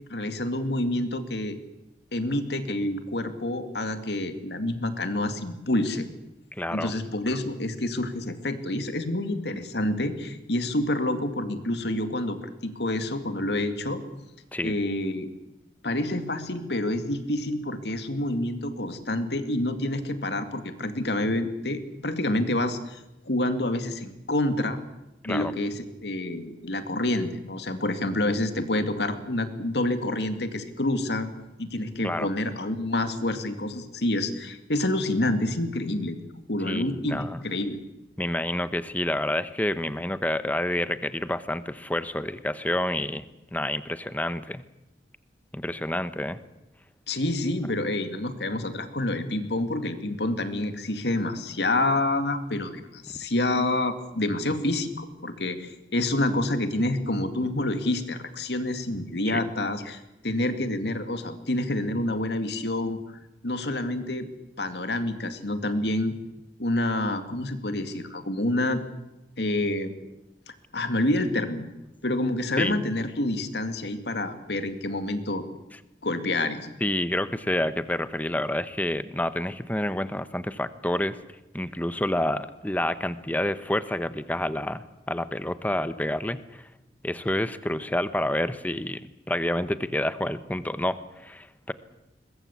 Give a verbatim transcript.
realizando un movimiento que emite que el cuerpo haga que la misma canoa se impulse. Claro. Entonces, por eso es que surge ese efecto. Y eso es muy interesante y es súper loco porque incluso yo cuando practico eso, cuando lo he hecho, Sí. eh, parece fácil, pero es difícil porque es un movimiento constante y no tienes que parar porque prácticamente, prácticamente vas jugando a veces en contra de lo Claro. que es este, la corriente, ¿no? O sea, por ejemplo, a veces te puede tocar una doble corriente que se cruza y tienes que Claro. poner aún más fuerza y cosas así. Es, es alucinante, es increíble, te lo juro, algo Sí, nada. increíble. Me imagino que sí, la verdad es que me imagino que ha de requerir bastante esfuerzo, dedicación y nada, impresionante. Impresionante, ¿eh? Sí, sí, pero ey, no nos quedemos atrás con lo del ping-pong porque el ping-pong también exige demasiada, pero demasiada, demasiado físico, porque es una cosa que tienes, como tú mismo lo dijiste, reacciones Sí, inmediatas, tener que tener, o sea, tienes que tener una buena visión, no solamente panorámica, sino también una, ¿cómo se podría decir? ¿No? Como una, eh, ah, me olvidé el término, pero como que saber sí, mantener tu distancia ahí para ver en qué momento golpear y así. sí, creo que sé a qué te referís. La verdad es que nada, tenés que tener en cuenta bastantes factores, incluso la, la cantidad de fuerza que aplicas a la, a la pelota al pegarle. Eso es crucial para ver si prácticamente te quedas con el punto o no.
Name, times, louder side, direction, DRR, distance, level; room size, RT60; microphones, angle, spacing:
voice 1, 0.1-1.6 2.1-6.1 6.7-14.0 14.6-15.3 15.8-23.0 23.3-24.8 25.3-31.3 31.6-36.2 36.5-37.8 47.1-63.0 63.4-64.3 64.6-66.1 66.6-68.8 69.4-70.0 70.7-71.6 72.0-75.4 76.0-76.7, left 1 dB, 75° left, 9 dB, 2.3 m, -28 dB
voice 2, 6.6-6.9 14.5-14.7 25.2-25.5 32.0-32.3 36.7-37.4 38.2-43.2 43.5-44.6 45.5-46.4 59.3-59.4 72.6-72.8 76.8-81.2 81.5-86.6 87.0-89.0 89.3-91.7, left 1 dB, 10° left, 13 dB, 1.0 m, -28 dB
22.0 x 21.0 x 8.4 m, 0.95 s
head